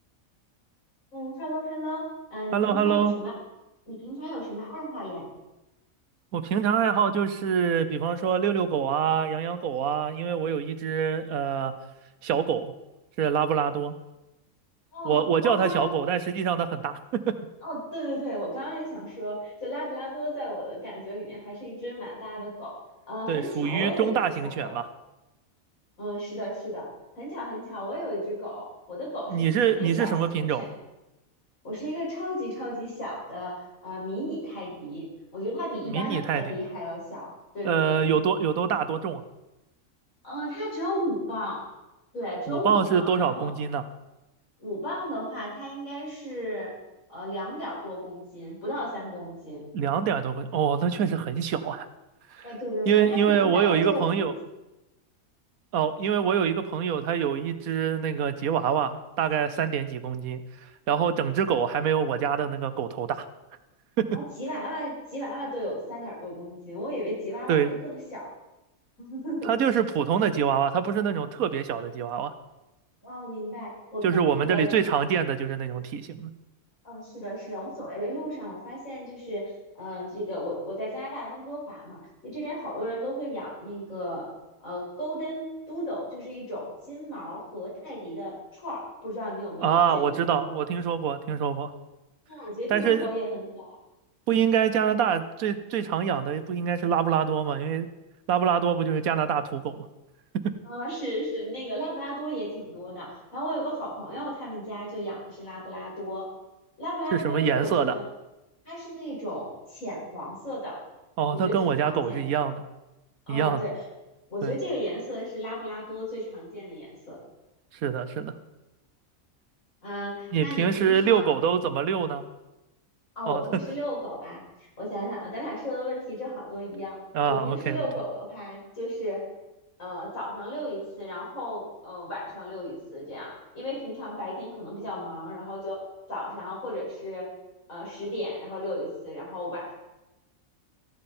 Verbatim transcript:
h e l l o h e l l o 你平常有什么爱好呀？我平常爱好就是，比方说遛遛狗啊，养养狗啊，因为我有一只呃小狗，是拉布拉多，我我叫它小狗，但实际上它很大。哦，对对对，我刚刚也想说，就拉布拉多在我的感觉里面还是一只蛮大的狗，呃，对，很属于巧我也中大型犬吧。嗯，是的，是的，很巧很巧，我也有一只狗，我的狗是你是你是什么品种？我是一个超级超级小的呃迷你泰迪，我觉得它比一迷般的你泰迪。泰迪还要小。对对呃，对，有多有多大多重啊？嗯、它只有五磅，对，只有五磅是五磅，多少公然后斤呢？五磅的话，它应该是呃两点儿多公斤，不到三公斤。两点多公斤，哦，它确实很小啊。呃，对对对，因为因为我有一但是它大概只个朋友，有五公斤。哦，因为我有一个朋友，他有一只那个吉娃娃，大概三点几公斤，然后整只狗还没有我家的那个狗头大。哦，吉娃娃吉娃娃都有三点儿多公斤，我以为吉娃娃会更对，小。它就是普通的吉娃娃，它不是那种特别小的吉娃娃，哦，明白。我就是我们这里看那个最常见的就是那种体型的。哦，是的，是的，我走在这路上，我发现就是，呃，这个我我在加拿大温哥华嘛，就这边好多人都会养那个呃 Golden Doodle，就是一种金毛和泰迪的串儿，不知道你有没有啊，见过？我知道，我听说过，听说过，哦，我觉得这但个狗也是很可爱。不应该加拿大最最常养的不应该是拉布拉多吗？因为拉布拉多不就是加拿大土狗吗？啊，是是，那个拉布拉多也挺多的。然后我有个好朋友，他们家就养的是拉布拉多。拉布拉多，是什么颜色我觉得的？它是那种浅黄色的，哦，它跟我觉得挺我家狗是一常见的。样的，一哦，对，样的。我觉得这个对，颜色是拉布拉多最常见的颜色。是的，是的。嗯，你那你平时遛平常狗都怎么遛呢？哦，我哦，平时遛狗吧，我想想，咱俩说的问题正好都一样。我啊，OK 平时遛 OK。狗的话，就是呃早上遛一次，然后呃晚上遛一次，这样。因为平常白天可能比较忙，然后就早上或者是呃十点，然后遛一次，然后晚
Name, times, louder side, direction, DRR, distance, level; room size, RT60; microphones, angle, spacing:
voice 1, 1.1-3.3 3.9-5.3 14.9-16.0 17.6-22.8 23.1-24.7 26.0-26.9 27.2-30.7 31.6-35.1 35.3-38.1 40.2-41.7 42.1-43.5 44.6-46.7 47.1-49.6 52.4-54.3 64.1-68.3 69.0-69.5 73.0-74.7 76.8-84.3 84.6-90.4 92.3-93.8 100.6-106.3 106.8-108.0 108.6-110.8 111.3-112.3 113.3-113.8 114.3-117.2 119.8-121.4 123.2-127.0 127.3-129.2 129.8-135.8 136.1-137.3 137.7-139.7, equal, 75° left, -5 dB, 6.1 m, -34 dB
voice 2, 2.5-3.1 6.3-11.7 12.2-12.7 13.2-13.9 15.0-17.3 23.3-24.9 29.3-30.7 35.9-36.5 37.6-39.2 42.5-43.8 49.7-51.9 52.3-52.4 52.9-54.3 55.7-60.4 60.9-63.3 64.0-64.2 67.5-67.7 69.4-72.3 74.0-76.3 89.6-91.7 92.7-93.1 94.3-97.9 98.3-99.8 107.1-107.9 111.2-112.6 113.3-113.6 114.4-114.5 117.8-118.3 120.3-122.2 123.3-123.4 127.1-127.8, right 8 dB, 85° right, 11 dB, 1.3 m, -25 dB
14.5 x 11.0 x 4.4 m, 0.99 s
omnidirectional pair, 1.5 m